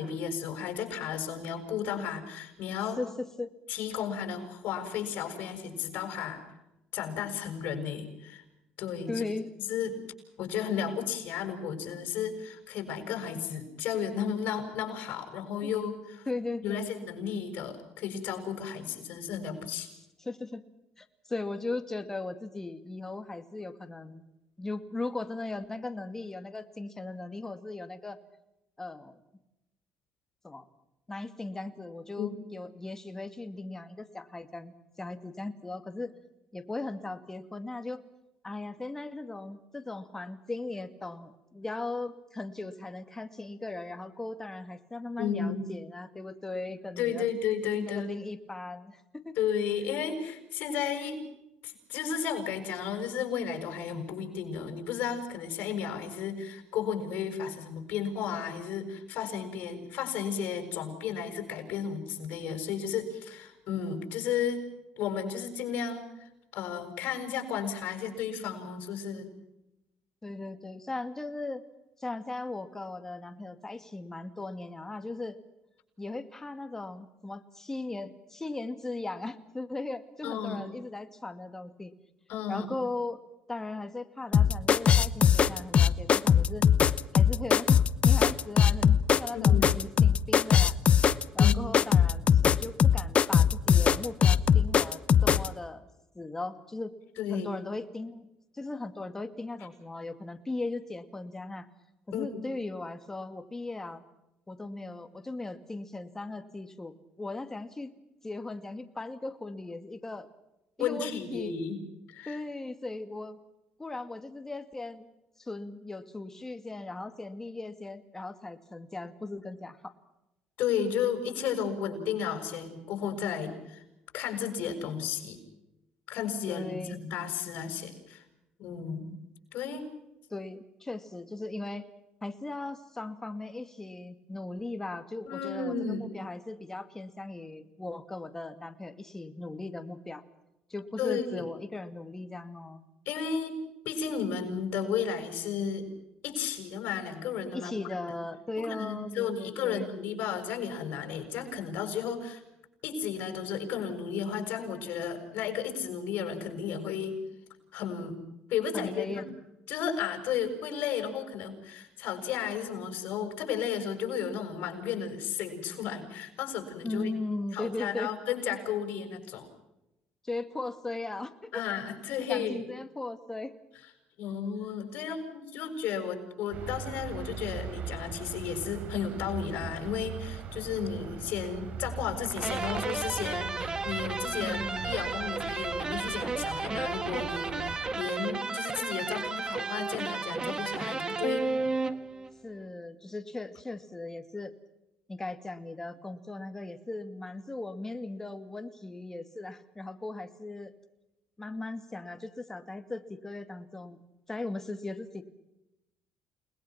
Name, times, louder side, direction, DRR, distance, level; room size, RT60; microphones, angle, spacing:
voice 1, 0.0-3.0 3.7-6.4 6.9-8.4 8.8-9.2 9.6-10.0 10.4-16.3 16.6-19.9 32.1-32.3 45.2-45.7 47.0-48.0 49.4-51.2 51.6-64.6 65.0-69.3 80.2-80.6 82.3-82.7 89.3-89.7 91.4-91.5 97.2-97.5 102.1-102.4 110.8-111.8 112.1-112.4 120.6-123.8 124.1-125.4 126.1-128.2 128.6-129.1 129.5-129.9 135.2-136.1 141.0-141.5 143.0-143.6 143.8-145.9 146.2-147.7 148.6-152.4 152.8-157.2 157.7-158.2 158.5-159.2 159.7-167.1 167.5-169.5 171.5-172.6 174.2-191.5, left 7 dB, 75° left, 5 dB, 6.6 m, -33 dB
voice 2, 3.0-3.5 9.1-9.5 15.6-15.7 16.3-16.9 20.2-20.6 21.0-24.3 24.6-28.2 28.8-29.2 30.4-30.7 31.1-36.1 36.5-38.0 38.4-47.3 47.8-49.4 70.2-71.6 72.0-75.4 76.0-81.9 82.5-83.2 83.5-86.6 87.1-90.8 91.3-95.9 96.1-97.0 97.3-98.3 98.5-101.7 102.1-104.0 104.5-107.9 108.2-110.3 110.8-111.5 112.3-113.4 113.8-115.1 115.4-119.9 126.5-127.0 130.3-131.9 132.2-140.2 140.7-142.9 147.5-149.9 158.7-159.3 166.8-168.1 170.2-171.6 172.3-173.5 184.4-185.5 192.4-194.5 195.1-200.7 201.4-204.0 204.3-205.2, left 2 dB, 15° left, 8 dB, 2.3 m, -38 dB
sound 1, 84.3-95.5, left 8 dB, 45° left, 0.9 m, -21 dB
sound 2, 176.5-188.0, right 6 dB, 60° right, 4.3 m, -40 dB
sound 3, 182.4-192.3, right 3 dB, 25° right, 1.7 m, -33 dB
30.0 x 20.5 x 6.0 m, 0.89 s
cardioid pair, 120°, 3 cm